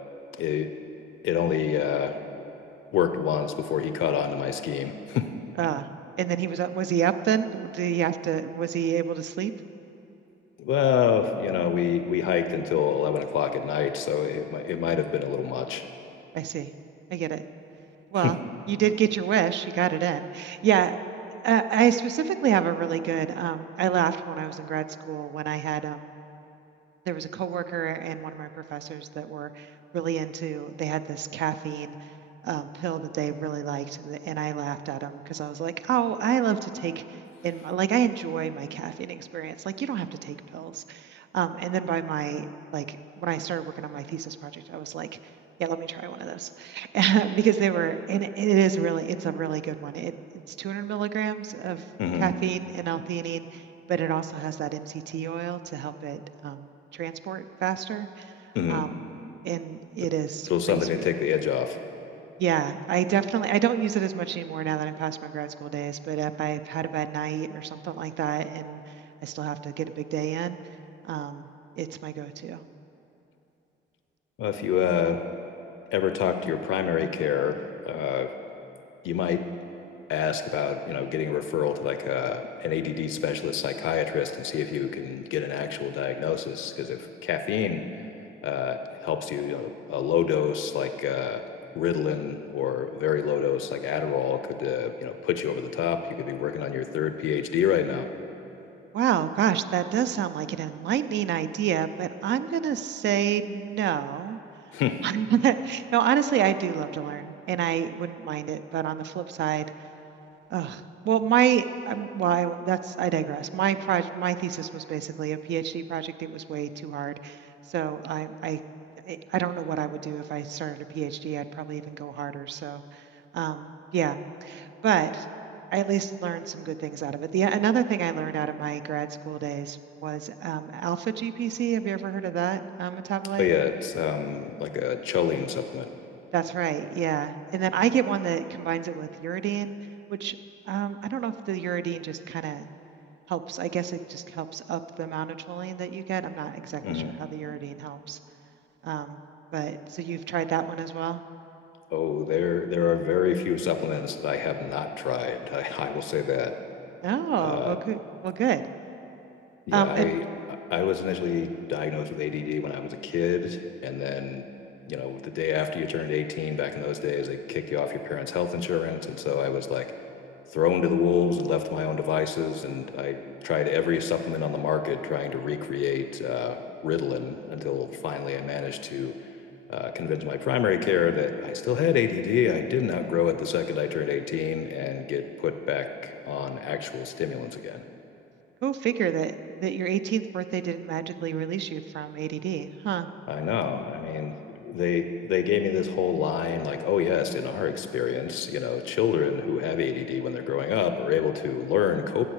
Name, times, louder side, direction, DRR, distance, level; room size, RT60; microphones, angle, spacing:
voice 1, 0.3-0.7 1.2-2.2 2.9-5.3 10.6-15.9 18.2-18.3 52.0-52.3 58.5-58.8 60.5-61.8 74.4-75.2 75.9-78.3 79.0-79.5 80.1-87.8 88.4-91.4 91.7-98.1 104.7-105.0 133.4-135.9 146.8-147.1 151.9-156.6 157.4-157.8 159.7-160.2 160.7-164.5 164.9-169.9 170.5-179.1 179.7-187.8 193.3-202.3, left 8 dB, 80° left, 9 dB, 0.6 m, -27 dB
voice 2, 5.6-5.9 6.2-9.5 16.3-16.7 17.1-17.4 18.1-18.4 18.7-21.0 21.4-26.1 27.1-32.1 32.4-42.5 42.7-45.1 45.6-50.1 50.5-51.8 52.2-53.6 53.9-58.3 58.7-59.0 59.4-61.0 62.4-68.8 69.2-70.6 71.0-71.5 71.8-72.6 98.9-104.4 105.0-109.7 110.5-117.4 117.7-118.6 119.1-123.0 123.3-125.3 125.7-133.5 136.3-139.7 140.1-140.4 140.7-142.7 143.3-148.2 148.8-149.2 149.5-151.2 157.0-158.6 159.7-160.1 188.6-193.1, right 9 dB, 65° right, 13 dB, 0.5 m, -28 dB
15.0 x 7.8 x 6.4 m, 3.0 s
cardioid pair, 90°, 20 cm